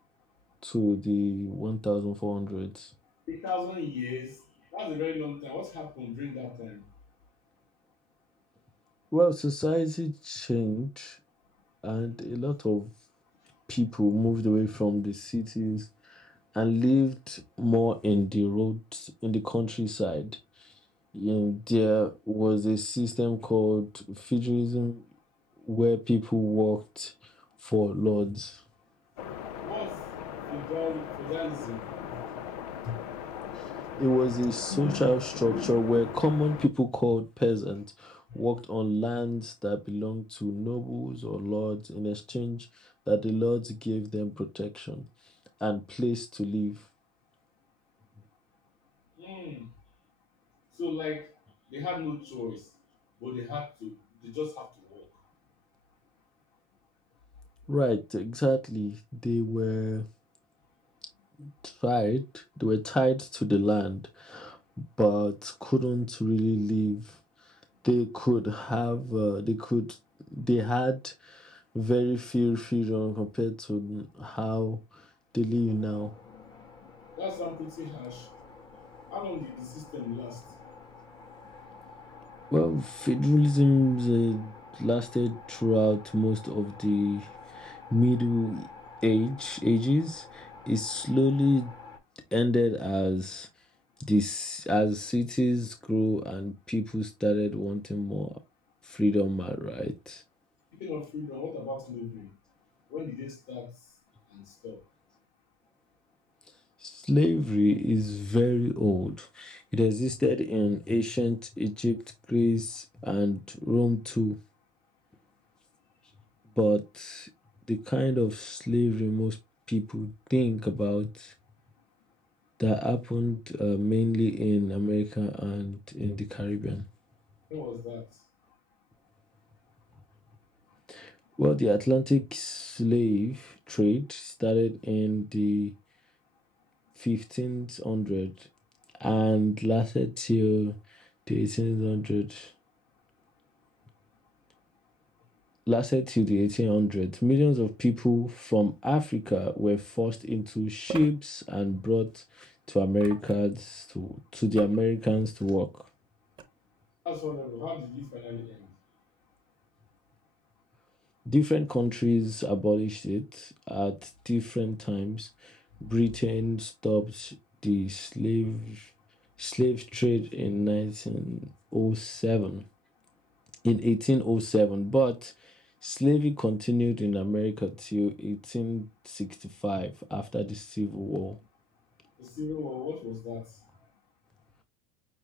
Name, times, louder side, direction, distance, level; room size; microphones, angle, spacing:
voice 1, 0.6-2.9 9.1-11.2 11.8-12.9 13.7-20.3 20.6-20.7 21.1-25.0 25.6-27.3 27.6-28.6 33.5-33.6 34.0-45.0 45.6-46.8 57.7-60.0 61.4-64.6 65.0-67.2 67.5-67.6 67.8-70.0 70.4-75.1 75.3-76.1 82.5-88.6 89.0-91.7 92.3-93.5 94.1-98.3 98.8-100.2 106.8-112.0 112.3-114.4 116.6-117.3 117.7-119.4 119.7-121.3 122.6-126.8 130.9-131.1 131.4-135.7 137.0-138.3 139.0-142.5 145.7-155.7 161.3-167.4 167.6-168.9 169.4-171.4 171.7-172.6 173.6-181.4, left 1 dB, 5° left, 0.5 m, -27 dB
voice 2, 3.3-4.4 4.7-6.9 29.6-30.0 30.5-32.3 32.8-33.0 33.7-34.0 34.7-35.2 35.5-35.8 38.3-38.4 49.2-49.7 50.7-51.3 51.7-52.7 53.2-55.1 77.2-78.3 79.1-80.4 100.7-102.3 102.9-103.8 104.3-104.8 127.5-128.2 157.0-158.7 182.2-183.6, left 5 dB, 55° left, 2.0 m, -36 dB
sound 1, 29.2-36.7, left 9 dB, 90° left, 0.6 m, -39 dB
sound 2, 75.5-92.0, left 4 dB, 20° left, 1.1 m, -49 dB
sound 3, 149.4-149.5 150.9-151.1 153.0-153.5 154.5-154.8 155.3-155.6 156.4-156.5, right 7 dB, 25° right, 0.8 m, -40 dB
5.9 x 2.4 x 3.6 m
supercardioid pair, 135°, 20 cm